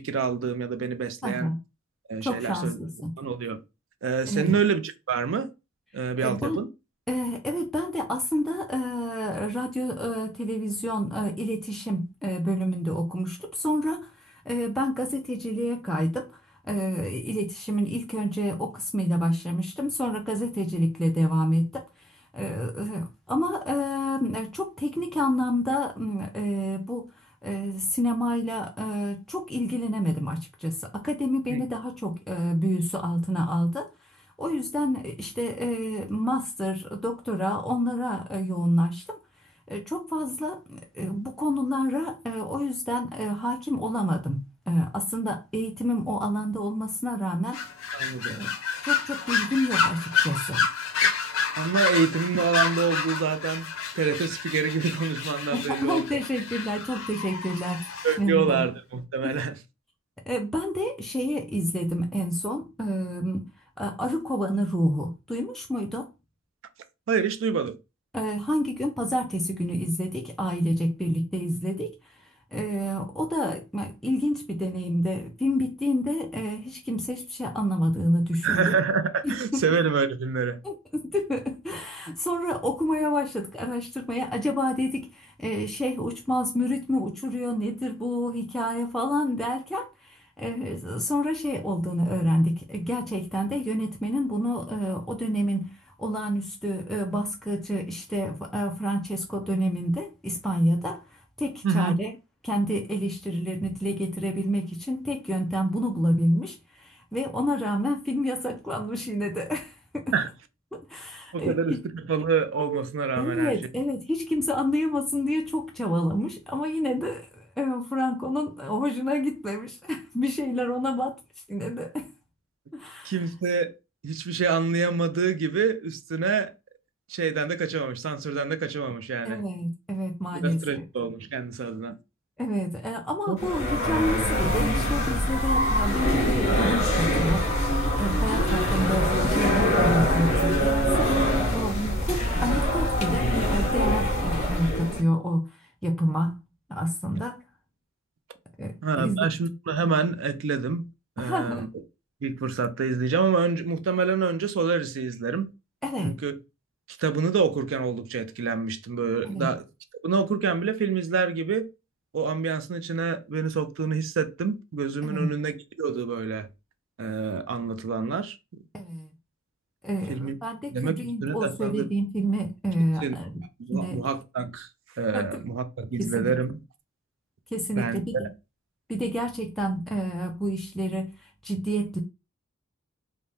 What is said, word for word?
fikir aldığım ya da beni besleyen e, şeyler söylediğim oluyor. E, senin Evet. öyle bir şey var mı? E, bir E, Ben altyapın? e, evet ben de aslında e, radyo, e, televizyon, e, iletişim e, bölümünde okumuştum. Sonra e, ben gazeteciliğe kaydım. E, iletişimin ilk önce o kısmıyla başlamıştım. Sonra gazetecilikle devam ettim. E, e, Ama e, çok teknik anlamda e, bu e, sinemayla e, çok ilgilenemedim açıkçası. Akademi beni daha çok e, büyüsü altına aldı. O yüzden işte e, master, doktora onlara e, yoğunlaştım. E, çok fazla e, bu konulara e, o yüzden e, hakim olamadım. E, aslında eğitimim o alanda olmasına rağmen e, Anladım. çok çok bilgim yok açıkçası. Ama eğitimin o alanda olduğu zaten T R T spikeri gibi konuşmandan belli oldu. Teşekkürler, çok teşekkürler. Memnun oldum. Söylüyorlardı muhtemelen. E, Ben de şeye izledim en son. e, Arı Kovanı Ruhu. Duymuş muydun? Hayır, hiç duymadım. E, Hangi gün? Pazartesi günü izledik. Ailecek birlikte izledik. E, o da ilginç bir deneyimdi. Film bittiğinde e, hiç kimse hiçbir şey anlamadığını düşündü. Severim öyle filmleri. Değil mi? Sonra okumaya başladık, araştırmaya. Acaba dedik e, şeyh uçmaz, mürit mi uçuruyor, nedir bu hikaye falan derken e, sonra şey olduğunu öğrendik. Gerçekten de yönetmenin bunu e, o dönemin olağanüstü e, baskıcı işte e, Francesco döneminde İspanya'da tek Hı hı. çare kendi eleştirilerini dile getirebilmek için tek yöntem bunu bulabilmiş ve ona rağmen film yasaklanmış yine de. O kadar E, üstü kapalı olmasına rağmen her Evet, şey. evet hiç kimse anlayamasın diye çok çabalamış ama yine de e, Franco'nun hoşuna gitmemiş. Bir şeyler ona batmış yine de. Kimse hiçbir şey anlayamadığı gibi üstüne şeyden de kaçamamış, sansürden de kaçamamış yani. Evet, evet Biraz maalesef. trajik olmuş kendisi adına. Evet, e, ama bu hikayesiyle de işte bizlere tabii ki bir dönüş katıyor. E, hayat hakkında bir şeyler anlatıyor. Sırf e, tek anekdot bile bir değer e, katıyor o yapıma aslında. E, Ha, ben izle. şimdi bunu hemen ekledim. Ee, ilk fırsatta izleyeceğim ama önce, muhtemelen önce Solaris'i izlerim. Evet, Çünkü kitabını da okurken oldukça etkilenmiştim. Böyle evet. daha kitabını okurken bile film izler gibi o ambiyansın içine beni soktuğunu hissettim. Gözümün Evet, önünde gidiyordu böyle e, anlatılanlar. evet. Ee, Filmi Ben de izlemek Kubrick'in üstüne o de ben de söylediğim filmi e, kesin muha- yine muhakkak e, muhakkak kesinlikle izlerim. kesinlikle bir, Bence bir de gerçekten e, bu işleri ciddiyetle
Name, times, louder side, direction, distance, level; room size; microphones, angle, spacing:
voice 1, 0.0-1.5 2.1-2.8 3.2-3.6 4.0-5.5 5.9-6.7 31.5-31.6 47.9-48.4 51.6-53.7 53.9-56.2 58.0-59.6 67.1-67.8 78.4-80.6 101.6-102.0 110.1-110.3 111.3-113.5 123.0-123.7 124.0-126.5 127.1-129.4 130.4-131.9 133.3-133.4 148.8-150.9 151.2-151.7 152.2-155.5 156.0-156.3 157.0-159.6 160.0-161.7 162.1-166.5 167.0-168.4 170.1-170.4 170.7-171.9 173.0-173.2 173.6-174.7 175.0-176.6 177.8-178.0, right 5 dB, 70° right, 0.4 m, -27 dB
voice 2, 1.2-1.6 2.2-3.1 4.3-4.6 6.2-6.6 7.1-16.3 16.7-21.8 22.3-27.1 27.4-33.9 34.4-39.2 39.7-47.6 48.2-48.5 48.9-50.6 55.5-57.8 58.2-58.6 59.2-59.4 60.3-63.4 63.8-66.1 68.1-71.9 72.5-78.8 79.2-79.6 80.6-95.7 96.0-101.0 101.4-102.1 102.4-110.1 110.7-111.8 113.2-121.2 121.5-122.1 122.7-123.1 129.2-130.8 132.4-137.5 137.8-145.5 145.8-146.4 146.7-147.4 148.6-149.3 151.2-151.6 155.8-156.1 159.2-159.5 165.0-165.3 168.7-169.1 169.8-173.4 173.7-174.0 175.1-175.3 176.0-176.3 177.5-178.3 178.9-181.1 181.4-182.0, equal, ahead, 0.3 m, -28 dB
sound 1, 47.5-58.2, left 6 dB, 85° left, 0.5 m, -29 dB
sound 2, 133.4-145.0, equal, 35° left, 0.8 m, -24 dB
2.7 x 2.2 x 3.2 m
head